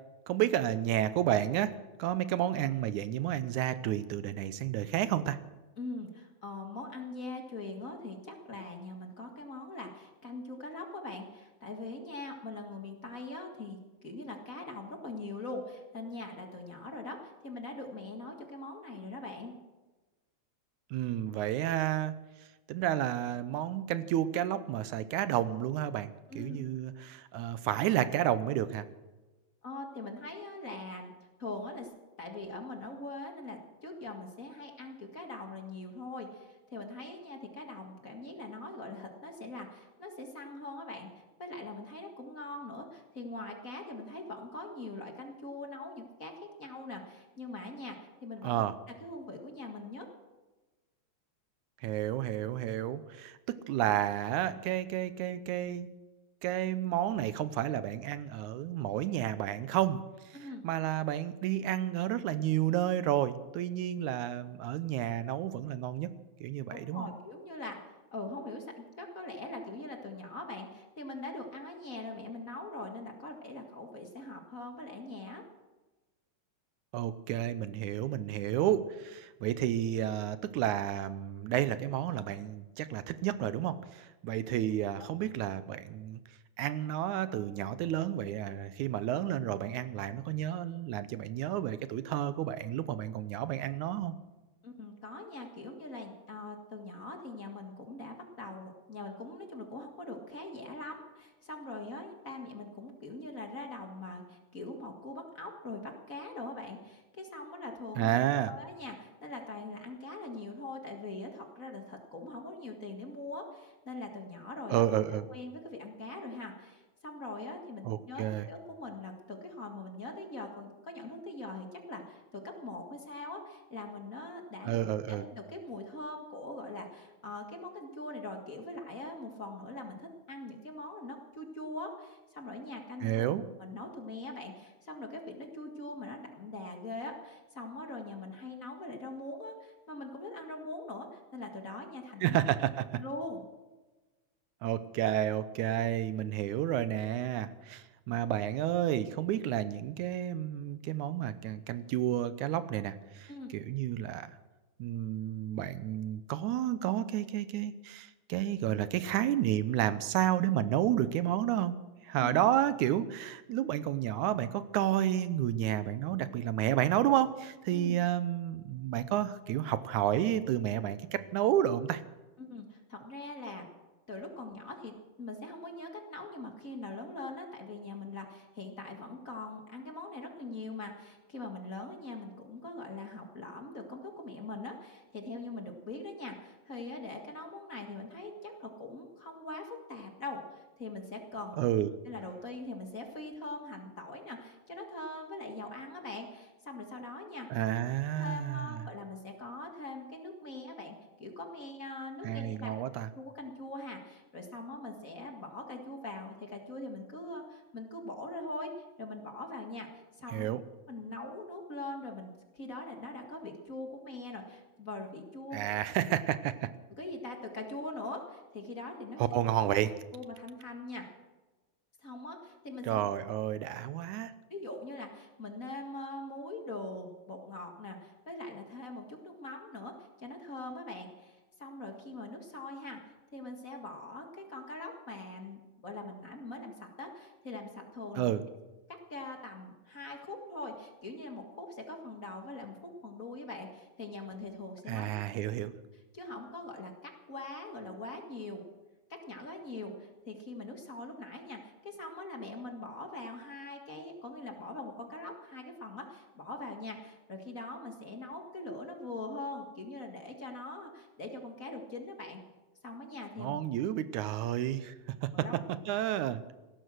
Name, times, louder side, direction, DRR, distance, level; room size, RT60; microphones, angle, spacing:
voice 1, 0.3-1.7 2.0-5.4 20.9-22.1 22.7-28.9 48.4-48.7 51.8-53.4 53.7-55.9 56.4-60.0 60.6-66.1 66.4-67.1 76.9-86.2 86.6-94.1 108.0-108.5 114.7-115.3 117.9-118.5 124.7-125.3 133.0-133.4 142.2-142.8 144.6-154.3 154.8-161.8 162.0-172.0 191.6-191.9 197.5-198.8 202.2-203.1 210.3-210.6 215.5-216.7 219.2-219.9 222.9-224.3 238.2-238.4 244.9-245.7 263.4-264.9 265.2-265.3 265.9-266.4, right 12 dB, 85° right, 14 dB, 2.2 m, -31 dB
voice 2, 5.8-19.6 26.3-26.6 29.6-31.1 31.4-31.9 32.2-48.6 49.0-50.1 60.3-60.7 66.7-75.4 94.6-108.1 108.4-114.9 115.3-124.8 125.1-133.3 133.6-142.4 142.9-143.4 153.3-153.5 162.2-162.4 167.7-168.0 172.4-173.7 174.1-191.8 192.1-197.6 198.1-202.7 203.1-210.5 210.9-215.6 217.0-219.2 220.1-221.1 222.0-223.0 224.5-238.3 238.9-245.2 246.1-248.6 249.1-262.4 262.8-263.6 265.3-265.6, left 2 dB, 35° left, 3 dB, 1.7 m, -42 dB
17.0 x 13.0 x 6.2 m, 1.2 s
omnidirectional pair, 3.4 m